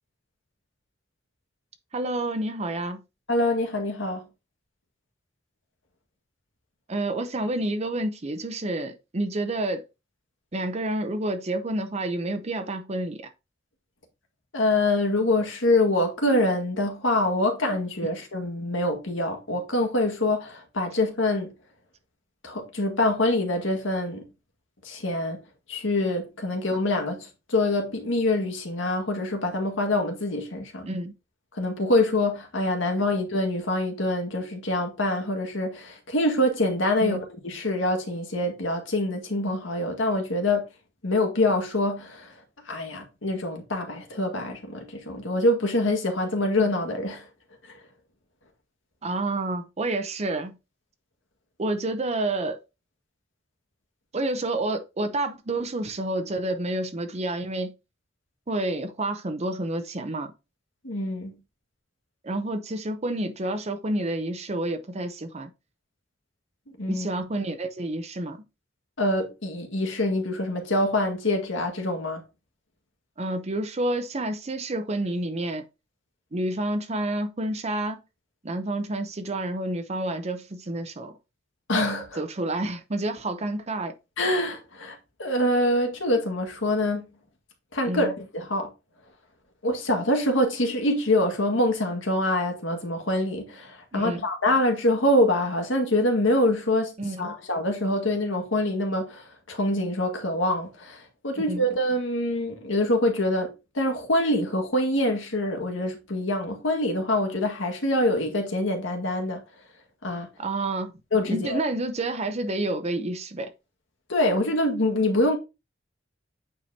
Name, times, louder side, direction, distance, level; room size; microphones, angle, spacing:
voice 1, 1.9-3.0 6.9-9.8 10.5-13.3 30.8-31.1 37.0-37.2 49.0-50.6 51.6-52.6 54.1-57.7 58.5-60.3 62.2-65.5 66.9-68.4 73.2-75.6 76.3-78.0 78.4-81.1 82.2-83.9 87.9-88.1 93.9-94.2 97.0-97.4 101.4-101.7 110.4-110.9 111.2-113.5, right 2 dB, 35° right, 0.7 m, -29 dB
voice 2, 3.3-4.3 14.5-21.5 22.4-24.3 24.8-25.4 25.7-30.9 31.5-40.7 41.0-42.3 42.7-47.3 60.8-61.3 66.8-67.1 69.0-72.2 81.7-82.2 84.2-87.1 87.7-88.7 89.6-96.9 97.2-109.4 110.0-110.3 111.1-111.6 114.1-115.4, left 1 dB, 90° left, 1.9 m, -25 dB
8.6 x 4.9 x 2.8 m
head